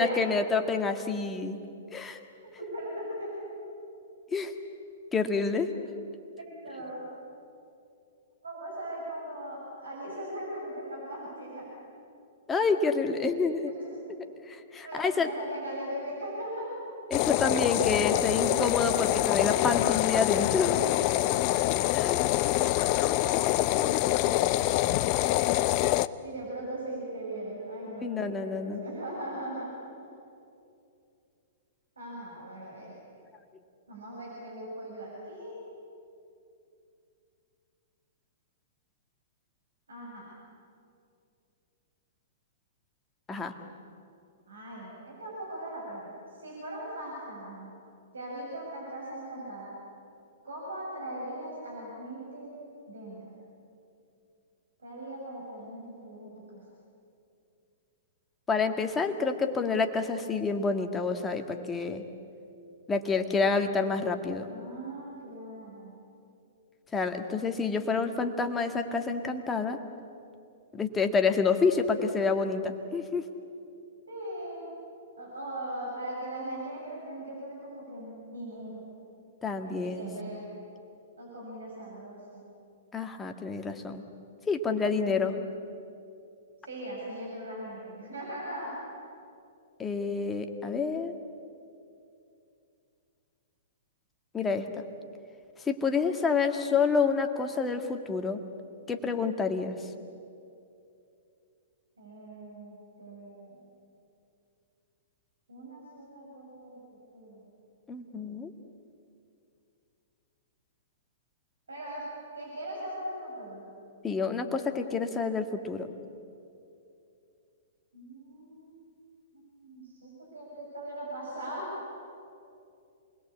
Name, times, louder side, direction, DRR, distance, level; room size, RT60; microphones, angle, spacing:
voice 1, 0.0-1.6 1.9-2.2 4.3-4.5 5.1-5.7 12.5-13.7 14.1-15.3 17.1-20.8 21.9-22.2 28.0-28.8 43.3-43.5 58.5-62.0 62.9-64.5 66.9-69.8 70.7-73.3 79.4-80.1 82.9-84.0 84.5-85.4 89.8-91.1 94.3-94.8 95.7-98.4 98.9-99.7 107.9-108.5 114.0-115.9, left 4 dB, 15° left, 6 dB, 2.0 m, -28 dB
voice 2, 2.4-3.4 6.5-7.1 8.4-11.7 13.7-14.0 14.8-16.8 23.2-24.6 26.2-29.7 30.0-30.1 32.0-32.9 33.9-35.6 39.9-40.3 44.5-47.7 48.1-49.8 50.4-52.6 52.9-53.2 54.8-56.6 64.3-65.9 74.1-74.7 75.2-78.8 79.6-80.5 81.2-82.5 84.8-85.3 86.6-88.7 102.0-103.6 105.5-106.8 107.1-107.4 111.7-112.1 112.3-113.7 117.9-119.0 119.3-121.7, right 1 dB, 80° right, -3 dB, 7.1 m, -40 dB
sound 1, 17.1-26.1, left 15 dB, 40° left, 0.6 m, -25 dB
28.0 x 21.5 x 8.5 m, 2.6 s
figure-of-eight pair, 115°, 0 cm